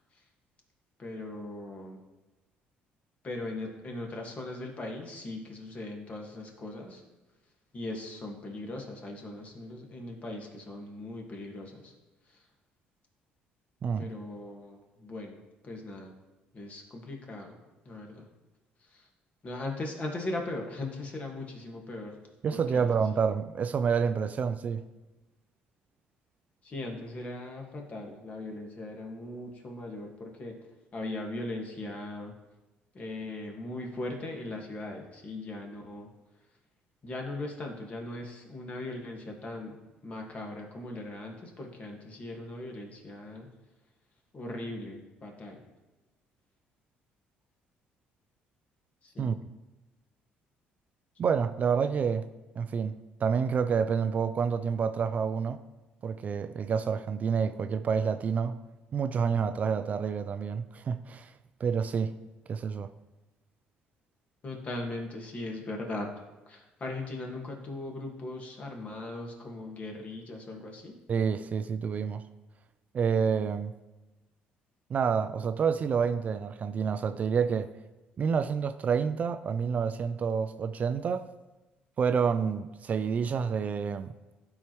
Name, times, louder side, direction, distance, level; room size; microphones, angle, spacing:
voice 1, 1.0-2.0 3.2-7.0 7.7-11.9 12.3-12.4 14.0-15.4 15.6-16.1 16.5-17.6 17.8-18.3 18.8-19.1 19.4-22.2 22.5-22.9 26.6-30.6 30.9-32.3 32.9-36.1 37.0-43.5 44.3-45.6 49.0-49.3 64.4-66.1 66.5-70.9, left 2 dB, 40° left, 1.6 m, -39 dB
voice 2, 22.4-24.8 49.2-49.4 51.2-52.2 52.6-55.6 56.0-58.6 58.9-61.3 61.6-62.1 62.5-62.9 71.1-72.2 72.9-73.7 74.9-77.7 78.2-81.3 82.0-84.1, right 6 dB, 45° right, 0.3 m, -28 dB
12.5 x 4.5 x 3.0 m
cardioid pair, 95°, 4 cm